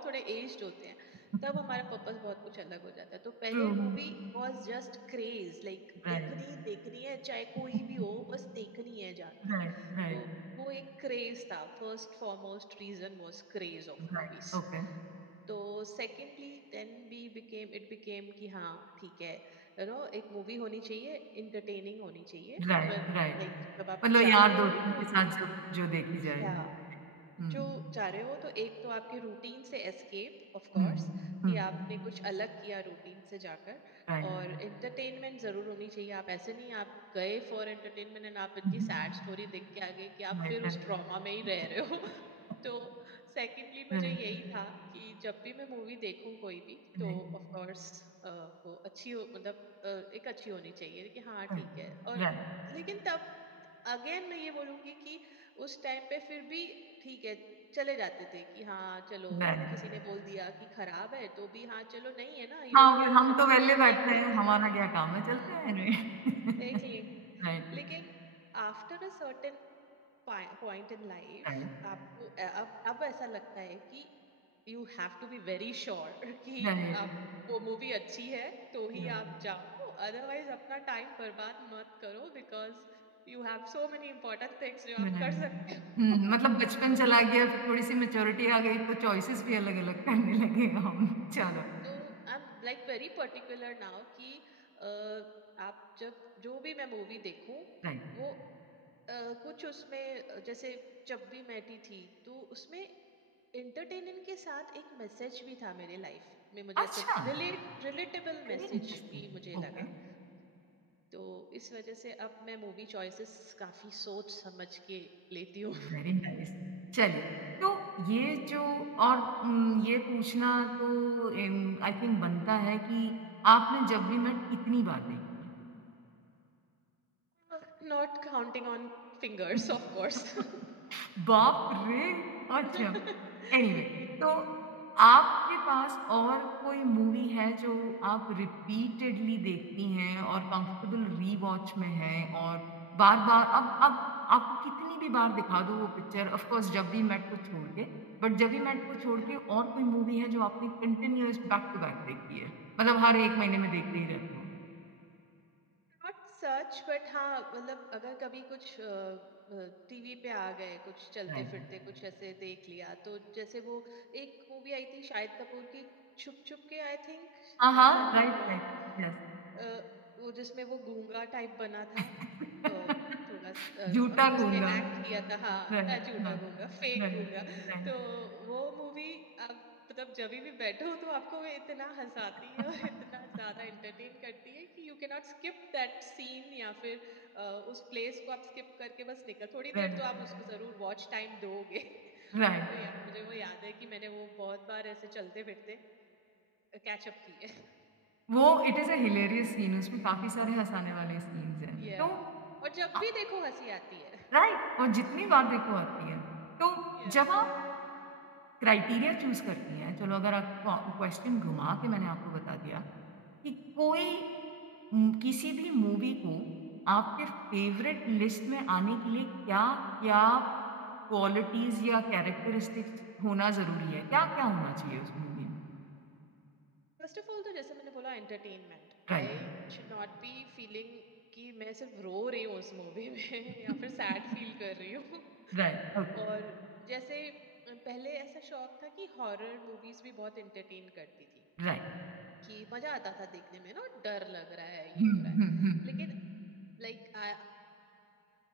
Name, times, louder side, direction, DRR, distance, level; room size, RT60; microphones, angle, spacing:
voice 1, 0.0-5.8 6.1-9.3 9.7-10.3 10.6-15.0 15.5-23.0 23.4-23.5 23.8-25.1 26.2-26.7 27.4-30.3 30.7-30.9 31.5-36.9 37.1-42.2 42.6-47.3 47.5-49.5 49.8-52.2 52.7-53.2 53.8-56.7 57.0-57.4 57.7-59.4 59.7-63.2 63.5-64.4 65.2-65.6 66.6-67.0 67.4-68.1 68.5-69.6 70.3-74.1 74.7-77.1 77.5-83.0 83.3-85.8 89.6-90.0 91.4-95.3 95.6-97.7 98.1-98.3 99.1-100.8 101.1-102.9 103.5-106.9 107.2-110.2 111.1-116.0 127.5-128.9 129.2-130.6 132.6-134.0 134.3-134.4 149.2-149.3 156.0-156.1 156.4-165.8 166.2-168.9 169.5-169.8 170.2-172.1 172.7-172.9 173.3-179.6 179.9-188.4 188.8-191.9 192.1-192.4 192.7-195.8 196.8-197.7 201.8-202.3 202.6-204.3 207.0-207.2 213.8-214.2 227.0-231.0 231.3-235.2 235.5-235.6 236.1-236.5 236.9-237.3 237.7-241.1 242.4-245.3 245.8-246.1 246.8-247.4, right 3 dB, 25° right, 8 dB, 1.3 m, -42 dB
voice 2, 3.5-4.0 6.0-6.3 9.4-10.2 14.0-14.9 22.6-23.3 24.0-26.6 27.4-27.7 30.7-31.0 31.4-31.6 34.1-34.3 38.6-38.9 40.3-40.8 43.9-44.2 46.9-47.2 51.5-51.6 52.2-52.4 59.3-59.7 62.7-66.8 67.4-67.6 71.4-71.7 76.6-77.0 78.9-79.2 85.0-85.4 86.0-91.6 97.8-98.0 106.8-107.3 108.5-108.7 109.1-109.2 109.5-109.9 115.7-116.5 116.9-117.2 117.6-123.1 123.4-125.5 129.5-129.6 130.9-133.0 133.5-133.9 134.2-134.4 135.0-142.6 142.9-144.0 144.3-147.9 148.2-152.5 152.8-154.6 161.3-161.5 167.6-168.6 169.0-169.1 172.0-172.1 172.6-173.0 173.5-174.8 175.7-176.4 177.0-177.2 177.7-177.9 189.7-190.0 192.3-192.7 198.3-202.2 204.3-206.2 206.6-207.5 208.6-212.8 213.4-214.2 214.9-216.5 216.9-220.4 221.1-222.9 223.2-225.6 229.1-229.3 235.5-236.1 241.6-241.8 244.9-245.8, right 5 dB, 45° right, 7 dB, 1.7 m, -29 dB
25.5 x 15.5 x 9.3 m, 2.9 s
cardioid pair, 85°, 42 cm